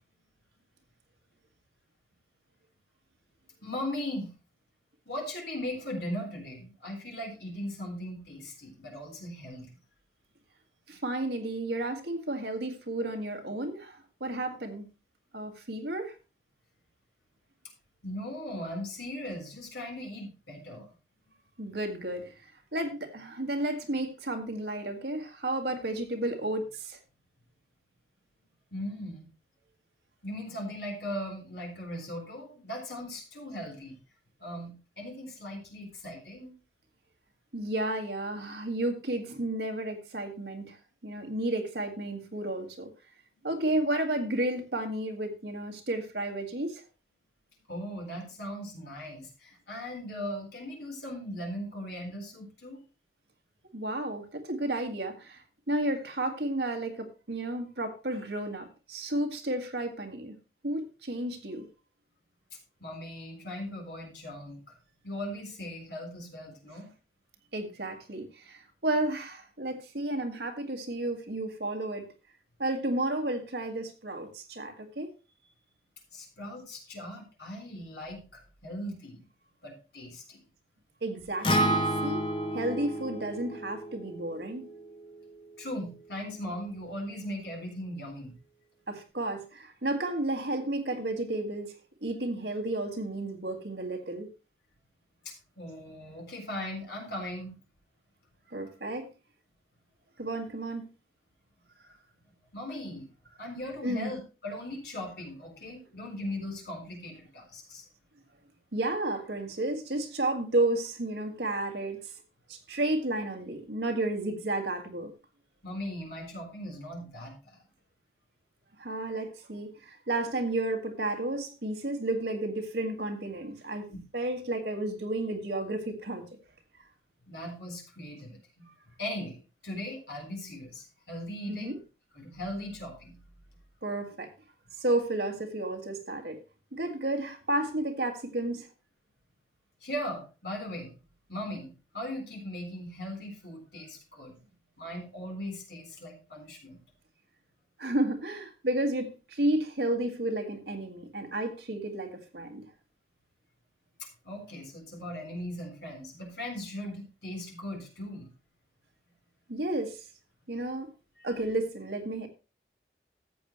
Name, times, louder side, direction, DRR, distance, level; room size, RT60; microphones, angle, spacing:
voice 1, 3.6-4.3 5.1-9.7 18.0-20.9 21.2-21.3 28.7-29.3 30.2-34.0 34.4-36.5 47.7-52.8 62.8-64.8 65.0-66.9 76.1-79.2 79.6-80.4 85.6-88.3 95.2-97.5 102.5-103.1 103.4-107.8 115.6-117.6 127.2-128.7 129.0-131.8 132.1-133.2 139.8-140.9 141.3-144.4 144.8-146.8 154.2-158.3, left 1 dB, 70° left, 1 dB, 4.0 m, -39 dB
voice 2, 10.9-14.9 15.3-16.1 21.6-22.3 22.7-27.0 37.5-40.8 41.0-42.9 43.4-46.8 53.7-60.4 60.6-61.6 67.5-72.1 72.6-75.1 81.0-82.2 82.5-84.7 88.9-91.7 92.0-94.3 98.5-99.1 100.2-100.8 103.8-104.1 108.7-112.1 112.5-115.1 118.8-126.2 128.7-128.8 131.5-131.8 133.8-134.3 134.8-136.4 136.7-138.7 147.8-152.7 159.5-160.0 160.5-160.9 161.2-162.3, right 1 dB, 70° right, 4 dB, 1.9 m, -32 dB
Acoustic guitar, 81.4-85.7, right 1 dB, 30° left, 1.0 m, -31 dB
13.5 x 8.0 x 3.1 m, 0.31 s
head